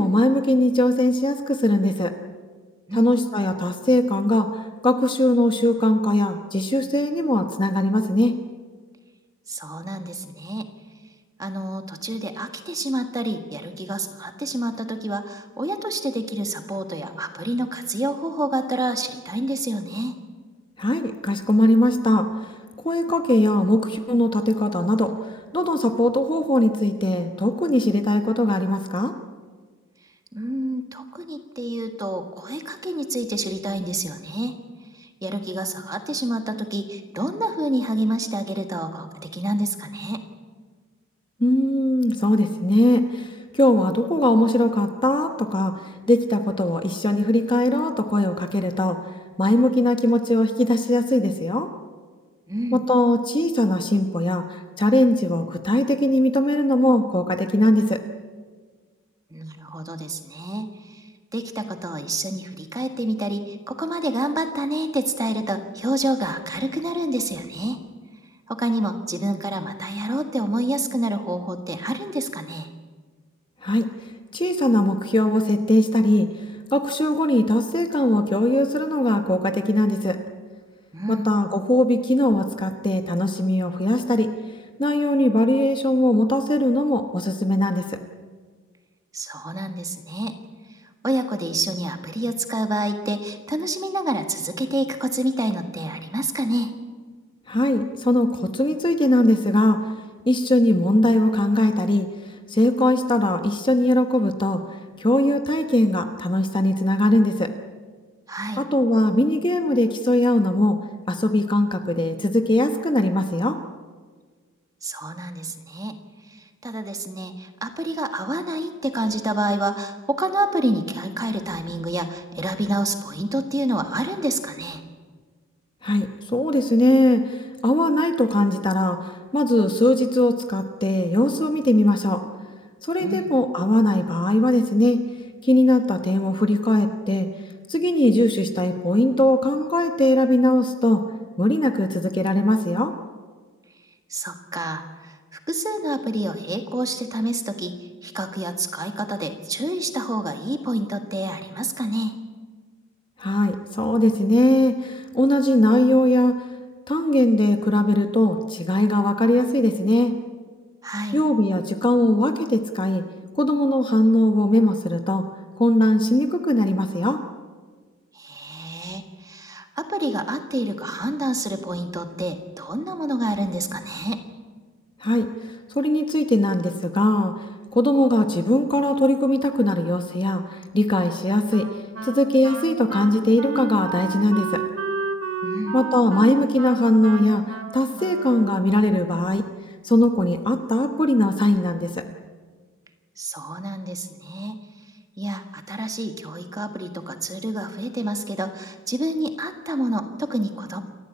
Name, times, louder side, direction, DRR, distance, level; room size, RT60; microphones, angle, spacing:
voice 1, 0.0-2.1 2.9-8.3 20.8-22.5 22.8-29.1 41.4-51.7 52.7-58.0 73.6-80.2 81.1-84.3 84.8-88.0 97.5-99.9 100.3-104.6 105.0-107.5 108.6-110.8 111.1-113.6 125.8-132.2 132.8-135.0 135.4-137.3 137.7-141.0 141.4-142.9 153.2-156.5 156.9-160.1 161.1-163.0 163.4-165.2 165.6-167.2 175.0-181.7 182.0-184.6 185.7-192.0, left 1 dB, 20° left, 7 dB, 1.1 m, -20 dB
voice 2, 9.5-10.7 11.4-20.2 30.3-34.6 34.9-40.2 52.5-52.8 59.3-67.8 68.5-72.7 80.9-81.3 89.1-90.3 90.7-90.8 91.0-96.7 108.3-108.6 114.8-115.9 116.3-124.8 133.0-133.3 144.1-145.2 145.5-152.2 160.8-161.2 168.1-174.2 185.4-185.8 193.2-194.6 195.2-200.8, right 1 dB, 15° right, 6 dB, 1.6 m, -28 dB
Wind instrument woodwind instrument, 181.5-188.9, right 4 dB, 85° right, 3.0 m, -31 dB
29.5 x 14.0 x 8.6 m, 1.5 s
head